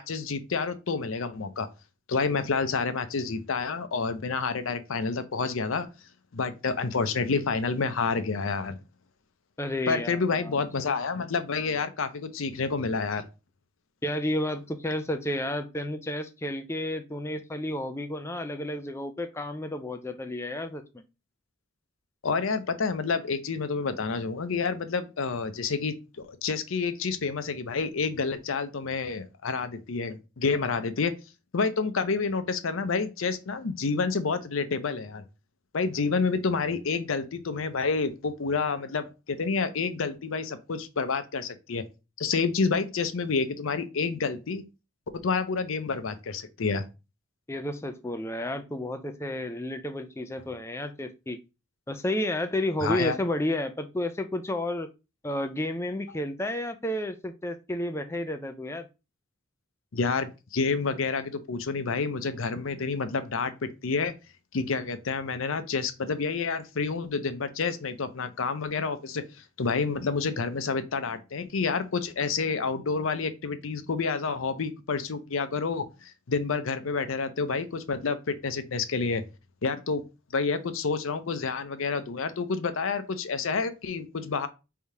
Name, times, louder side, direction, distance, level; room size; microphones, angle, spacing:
voice 1, 0.0-1.7 2.1-5.9 6.3-8.8 9.9-13.2 22.2-31.1 31.5-35.2 35.7-41.8 42.2-44.6 45.1-46.9 52.8-53.2 59.9-64.1 64.5-79.2 79.6-80.0 80.3-84.5, left 4 dB, 70° left, 0.6 m, -29 dB
voice 2, 9.6-10.7 14.0-21.0 47.5-51.4 51.9-54.9 55.2-58.9, left 1 dB, 10° left, 0.4 m, -31 dB
3.5 x 2.8 x 4.6 m
head